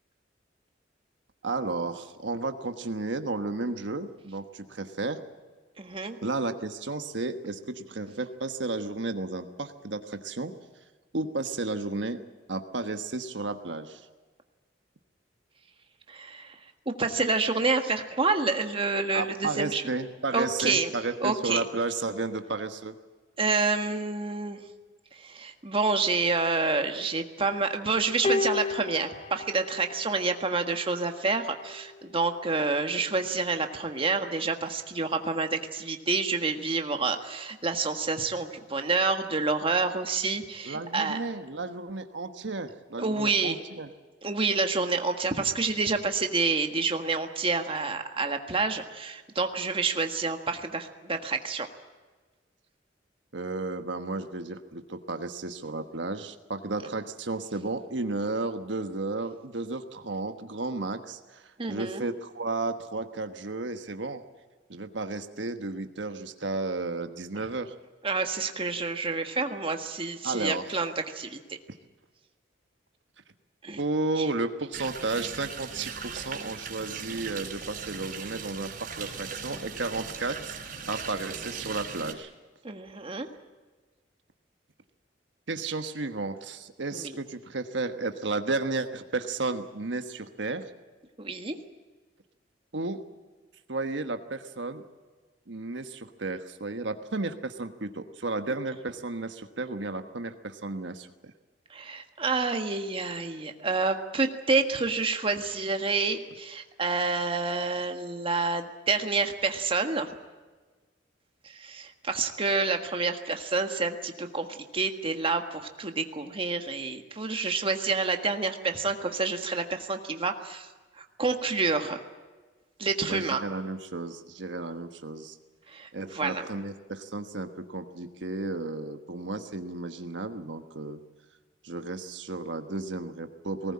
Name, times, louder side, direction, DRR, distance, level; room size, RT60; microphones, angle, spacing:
voice 1, 1.4-5.2 6.2-10.5 11.1-12.2 12.5-14.0 19.1-23.0 40.6-43.9 53.3-64.2 64.7-67.7 70.2-70.6 73.8-80.6 80.9-82.3 85.5-90.7 92.7-93.0 93.7-94.8 95.5-101.3 123.1-125.4 125.9-131.0 131.6-133.7, right 3 dB, 85° right, 7 dB, 1.3 m, -33 dB
voice 2, 5.8-6.2 16.1-16.6 16.8-19.8 20.3-20.9 21.2-21.6 23.4-24.6 25.1-41.2 43.0-43.6 44.2-51.7 61.6-62.0 68.0-71.4 73.6-73.8 74.2-74.3 82.6-83.3 86.9-87.2 91.2-91.5 101.7-110.1 111.4-120.7 121.0-122.0 122.8-123.4 125.7-126.5, right 3 dB, 30° right, 5 dB, 1.6 m, -28 dB
sound 1, 28.2-30.7 31.7-31.9, left 3 dB, 35° left, 0.9 m, -32 dB
Wash hands, 74.7-82.1, right 6 dB, 50° right, 4.3 m, -39 dB
19.5 x 19.0 x 8.7 m, 1.3 s
head